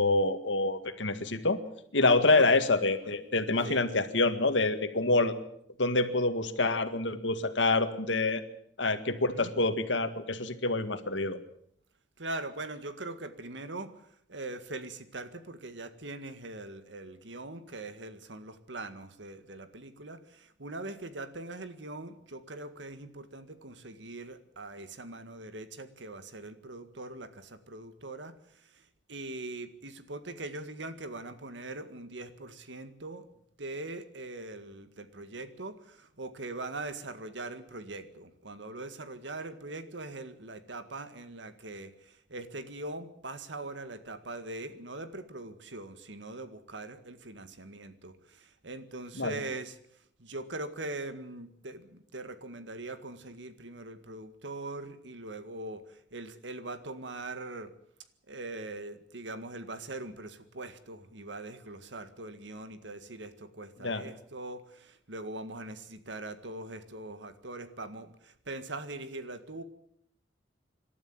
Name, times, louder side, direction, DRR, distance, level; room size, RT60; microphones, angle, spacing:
voice 1, 0.0-1.6 1.9-5.3 5.8-8.4 8.8-11.4 49.2-49.4 63.8-64.0, left 3 dB, 80° left, 9 dB, 2.0 m, -27 dB
voice 2, 9.1-9.5 12.2-33.3 33.6-57.7 58.3-69.6, right 2 dB, 75° right, 10 dB, 1.9 m, -42 dB
27.0 x 12.5 x 8.8 m, 0.69 s
head